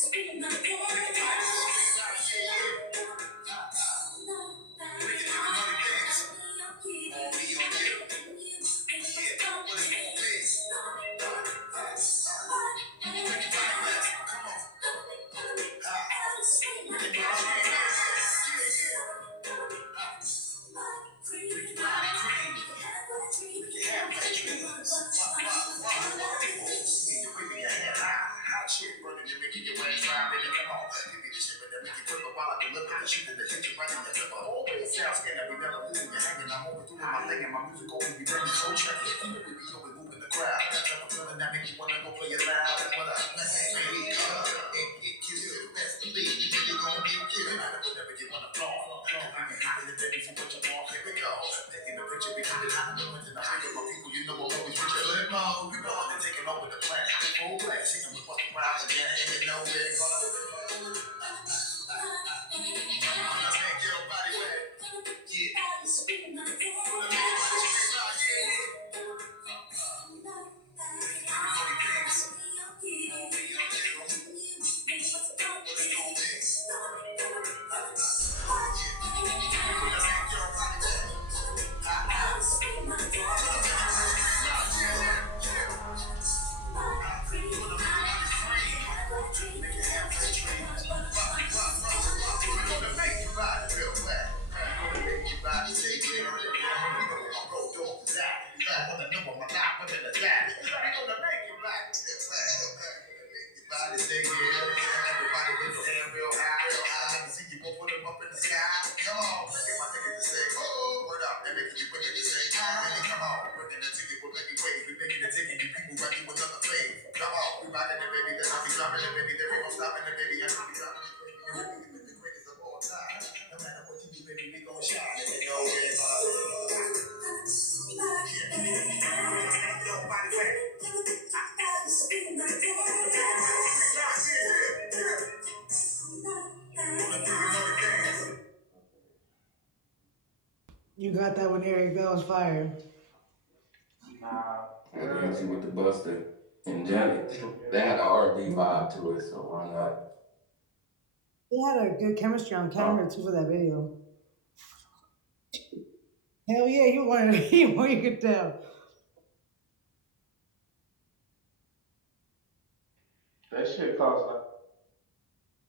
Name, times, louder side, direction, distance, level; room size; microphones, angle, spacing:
voice 1, 0.0-70.5 70.8-122.3 122.6-138.3 144.9-146.2 146.7-149.9 152.8-153.0, left 1 dB, 10° right, 0.8 m, -31 dB
sound 1, 78.2-95.5, equal, 15° left, 1.1 m, -36 dB
voice 2, 141.0-142.8 148.5-148.8 151.5-153.9 154.6-154.7 156.5-158.8, right 6 dB, 55° right, 0.5 m, -26 dB
voice 3, 144.1-144.7 144.9-145.4 147.0-147.8 163.5-164.3, right 3 dB, 80° right, 1.2 m, -31 dB
4.3 x 3.6 x 2.3 m
wide cardioid pair, 150°, 39 cm